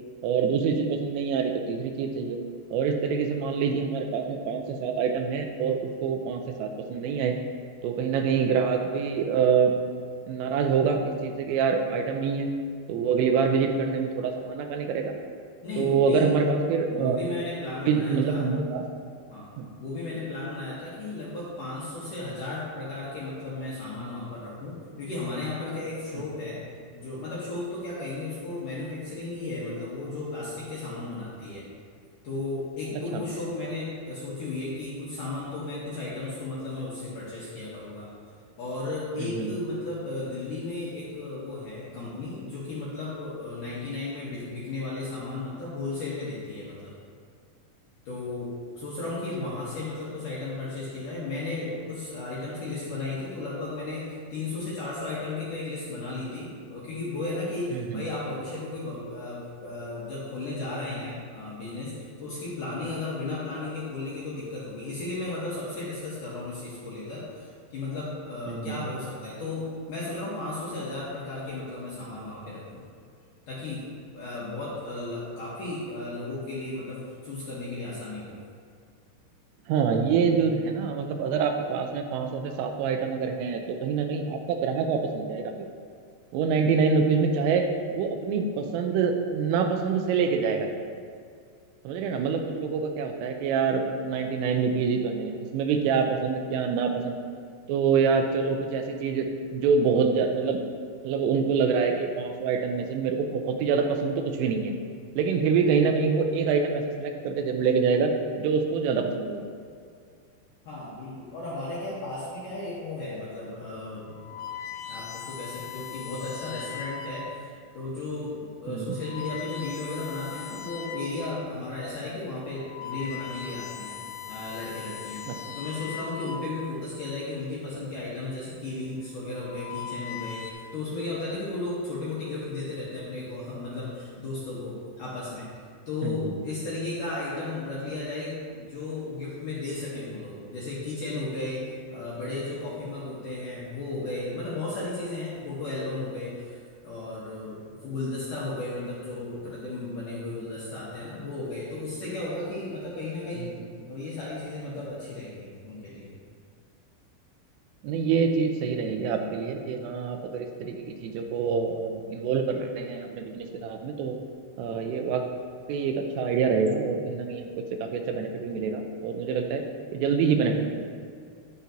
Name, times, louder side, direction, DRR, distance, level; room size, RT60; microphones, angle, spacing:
voice 1, 0.2-2.4 2.7-7.3 7.8-9.7 10.3-12.5 12.9-15.1 15.8-17.2 17.9-18.9 19.6-19.7 32.9-33.2 39.2-39.5 57.7-58.0 68.5-68.9 79.7-85.5 86.3-87.7 87.9-90.7 91.8-97.2 97.7-99.3 99.5-100.6 101.0-104.7 105.2-109.4 118.7-119.0 125.3-125.4 136.0-136.3 153.4-153.5 157.8-164.2 164.6-165.2 165.7-167.5 167.8-169.6 169.9-170.9, right 5 dB, 90° right, 4 dB, 3.3 m, -26 dB
voice 2, 15.6-16.3 16.9-18.5 19.3-19.5 19.8-26.6 26.9-31.7 32.2-38.1 38.6-46.9 48.1-72.9 73.5-73.9 74.1-78.4 110.7-114.4 114.9-124.0 124.3-125.2 125.5-135.5 135.9-153.5 153.9-156.1, left 2 dB, 65° left, -8 dB, 2.1 m, -34 dB
sound 1, 113.2-113.4 114.0-117.4 118.1-118.3 118.9-121.3 121.8-121.9 122.4-126.9 127.9-128.3 129.2-130.5, left 8 dB, 85° left, 3.3 m, -39 dB
9.7 x 9.7 x 2.9 m, 2.2 s
omnidirectional pair, 5.7 m